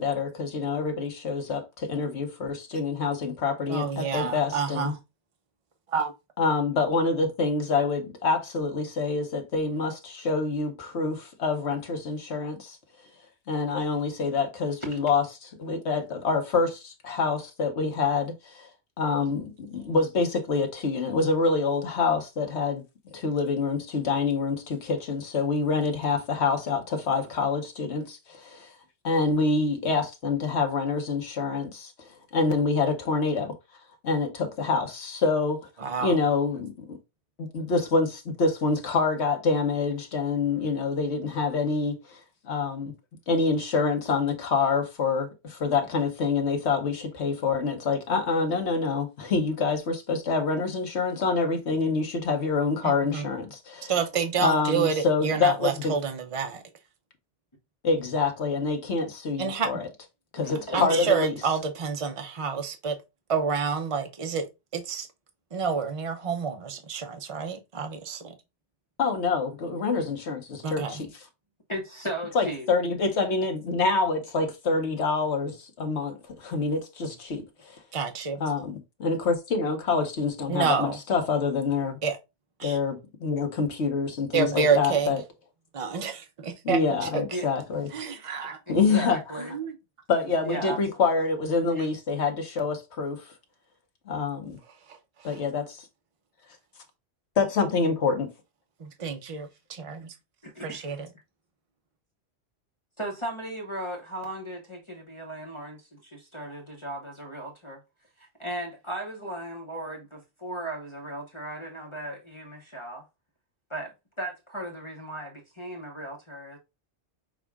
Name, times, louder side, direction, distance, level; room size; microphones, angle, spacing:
voice 1, 0.0-4.9 6.4-12.8 13.5-18.7 19.0-22.8 23.1-28.7 29.0-31.9 32.3-33.6 34.0-35.7 36.0-37.0 37.4-42.2 42.4-42.9 43.3-53.9 54.4-56.0 57.8-59.9 60.3-61.3 69.0-71.1 72.3-77.7 78.4-82.0 82.6-85.2 86.6-87.9 88.7-89.2 90.1-93.2 94.1-94.6 95.2-95.8 97.4-98.3, left 4 dB, 65° left, 1.4 m, -26 dB
voice 2, 3.7-5.0 5.9-6.1 35.8-36.2 52.8-53.3 53.9-56.6 59.4-59.7 60.7-63.0 63.3-64.5 64.7-65.1 65.5-68.3 70.6-71.0 77.9-78.4 80.5-81.0 82.0-82.2 82.6-82.8 84.3-85.2 85.7-87.1 87.9-88.6 89.4-89.7 94.9-95.4 98.8-100.1 100.6-101.1, right 6 dB, 30° right, 0.7 m, -29 dB
voice 3, 60.4-61.1 71.7-72.7 87.3-87.5 88.7-89.5 90.4-90.8 91.7-91.9 100.4-100.9 103.0-107.8 108.2-113.1 113.7-116.6, right 1 dB, 25° left, 1.1 m, -36 dB
6.2 x 2.5 x 3.5 m
omnidirectional pair, 1.2 m